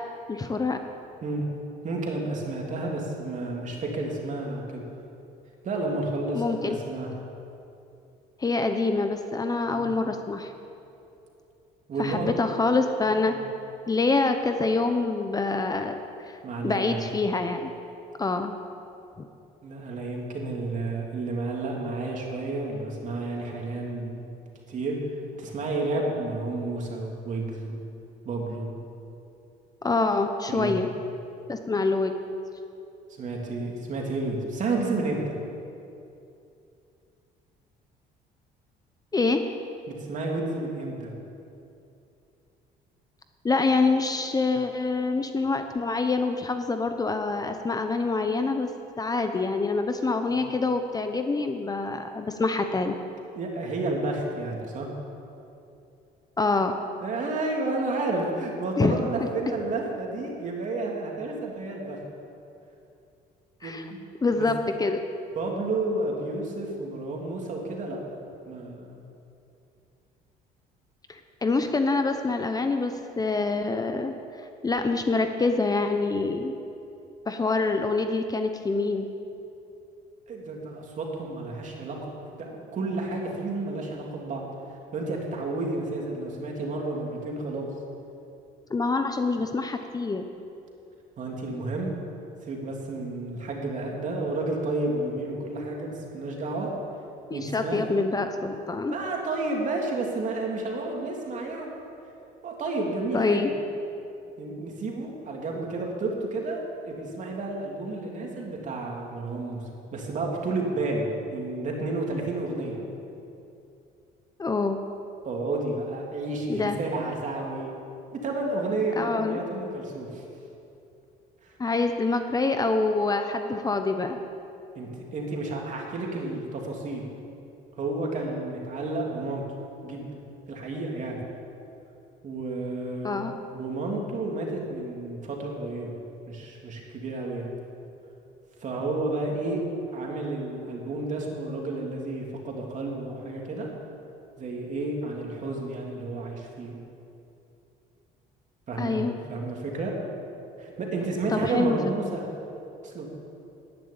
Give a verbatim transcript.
الفرع. مم. ممكن أبقى سمعتها بس ما مش فاكر اسمها أو كده. لا لما نخلص أبقى ممكن. أسمعها. هي قديمة بس أنا أول مرة أسمعها، فحبيتها والنهاردة خالص، فأنا ليا كذا يوم ب- معلق بعيد معاك. فيها يعني. اه. لا أنا يمكن ال- اللي معلق معايا شوية اللي بسمعها يعني حاليا كتير. تسمعي راب؟ مروان موسى، ويجز، بابلو. اه شوية في بسمع لويد. سمعتي سمعتي ايه ويجز؟ بس انا من امتى؟ ايه؟ بتسمعي ويجز من امتى؟ لا يعني مش مش من وقت معين، ومش حافظة برضو أسماء أغاني معينة، بس عادي يعني لما بسمع أغنية كده وبتعجبني ب- بسمعها تاني. هي البخت يعني صح؟ اه. ايوه انا عارف، ما طالما لفينا اللفه دي يبقى هي هترسم هي البخت. ال... بس بالظبط كده. بابلو وابي يوسف ومروان موسى وكده لا. ما المشكلة إن أنا بسمع الأغاني بس آه، لا مش مركزة يعني في حوار الأغنية دي كانت لمين. ده, ده اصواتهم ملهاش علاقه، ده كل حاجه فيهم ملهاش علاقه ببعض. لو انت هتتعودي اساسا لو سمعتي مره مرتين خلاص. ما هو أنا عشان مش بسمعها كتير. هو انت المهم سيبك بس من الحاج بهاء ده، هو راجل طيب وجميل وكل حاجه بس ملناش دعوه. انت مفيش أطيب اسمعي. من بهاء سلطان. ما طيب ماشي بس ما مش هنقعد نسمع يعني. هو طيب جميل طيب. حلو. نسيبه على جنب كده بطيبته كده، ابقي اسمعي بقى الالبوم اللي نازل بتاع مروان موسى بس بقى بطولة بال، لان ده اتنين وتلاتين اغنية. أوه. اقعدي بقى عيشي ده. ساعة ساعة وي بتمن اغنية اه. اغنيات ام كلثوم. عايز دماغ رايق أو حد فاضي بقى. انت انت مش ه- هحكي لك التفاصيل. هو كان متعلق بمامته جدا في الحقيقة يعني. و... اه. ومامته ماتت من فترة قريبة، مش مش كبيرة أوي يعني. فهو بقى إيه، عامل الألبوم ده اسمه الرجل الذي فقد قلبه أو حاجة كده، زي إيه عن الحزن يعني اللي هو عايش فيه. فاهمة أيوه. فاهمة الفكرة؟ ما أنت سمعتي طب حاجة حلو لمروان ده. موسى أصلا؟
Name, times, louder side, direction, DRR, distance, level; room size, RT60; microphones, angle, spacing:
voice 1, 0.3-0.8 6.3-6.8 8.4-10.5 12.0-13.4 13.9-17.7 18.2-18.5 19.2-19.3 29.8-30.9 31.5-32.2 39.1-39.4 43.4-48.7 49.0-52.9 56.4-56.7 58.8-59.1 63.6-63.8 64.2-65.0 71.1-74.1 74.6-76.5 77.3-79.1 88.7-90.2 97.3-98.9 103.1-103.5 114.4-114.8 116.5-116.8 119.0-119.4 121.6-124.2 133.0-133.3 148.8-149.1 151.3-151.8, left 3 dB, 20° left, 6 dB, 0.8 m, -26 dB
voice 2, 1.8-4.8 5.6-7.1 9.7-9.9 11.9-12.3 13.3-13.4 16.4-17.0 19.6-24.2 24.7-25.0 25.4-27.8 28.2-28.7 30.5-30.8 33.2-35.3 39.9-41.1 50.3-50.5 53.3-54.9 57.0-62.0 63.6-64.0 64.3-64.4 65.3-68.0 68.5-68.9 80.3-84.4 84.9-87.7 91.2-91.9 92.5-96.7 97.3-97.9 98.8-101.7 102.4-103.5 104.4-106.6 106.9-109.6 109.9-112.8 115.2-117.7 118.1-120.2 121.4-121.5 124.7-127.0 127.8-129.4 129.8-130.2 130.5-131.2 132.2-133.2 133.5-135.9 136.3-137.5 138.6-139.6 139.9-143.7 144.4-146.8 148.7-149.9 150.6-152.2 152.8-153.1, right 2 dB, 45° right, -1 dB, 3.0 m, -31 dB
11.0 x 10.5 x 9.1 m, 2.7 s
cardioid pair, 110°, 17 cm